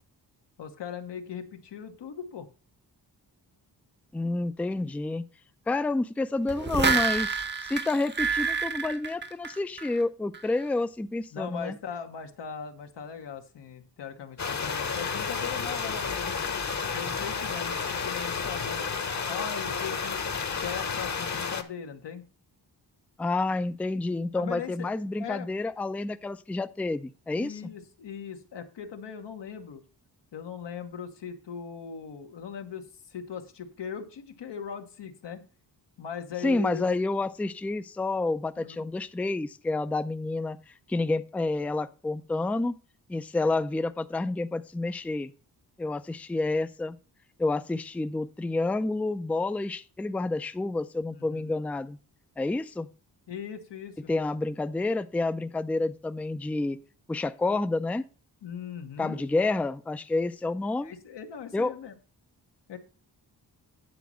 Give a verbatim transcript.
Os caras meio que repetiram tudo, pô. Hum, entendi. Cara, eu não fiquei sabendo não, mas se tá repetindo, então não vale nem a pena assistir. Eu, eu creio eu assim Não, pensando, mas né? tá, mas tá, mas tá legal, assim, teoricamente. Só que só que não tá dando nada, né, pra gente. Eu não sei se vai, não sei se eles falam. Ah, eu sei que quer a próxima brincadeira, não tem? Ah, entendi. Então Também vai nem ter sei. mais É, brincadeira além daquelas que já teve. É isso? isso, isso. É porque também eu não lembro. Eu não lembro se tu. Eu não lembro se tu assistiu, porque eu que te indiquei o Round Six, né? Mas Sim, aí mas eu. aí eu assisti só o Batatinha um, dois, três, que é a da menina que ninguém, é, ela contando, e se ela vira pra trás, ninguém pode se mexer. Eu assisti essa. Eu assisti do Triângulo, Bola, Estrela e Guarda-Chuva, se eu não estou me Uhum. enganado. É isso? Isso, E isso. tem a brincadeira, tem a brincadeira de- também de puxar corda, né? Cabo Uhum. de guerra, acho que esse é o nome. Esse, é, não, esse aí é Eu, mesmo. É,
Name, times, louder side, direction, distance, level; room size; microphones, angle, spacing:
voice 1, 0.6-2.5 11.3-16.6 16.9-18.9 19.3-20.3 20.6-22.2 24.3-24.9 25.2-25.5 27.4-29.8 30.3-35.4 36.0-36.9 38.6-38.9 51.1-51.5 53.3-54.1 58.4-59.3 60.8-61.9 62.7-62.8, left 7 dB, 85° left, 1.3 m, -39 dB
voice 2, 4.1-5.2 5.7-11.8 23.2-27.6 36.4-42.7 43.1-45.3 45.8-47.0 47.4-52.0 52.4-52.9 54.1-56.8 57.1-58.0 59.0-60.9 61.5-61.7, left 2 dB, 5° left, 0.4 m, -29 dB
sound 1, 6.5-10.0 10.3-10.4, right 5 dB, 25° right, 0.8 m, -28 dB
sound 2, 14.4-21.6, left 5 dB, 45° left, 1.0 m, -31 dB
9.4 x 4.1 x 6.1 m
cardioid pair, 75°, 41 cm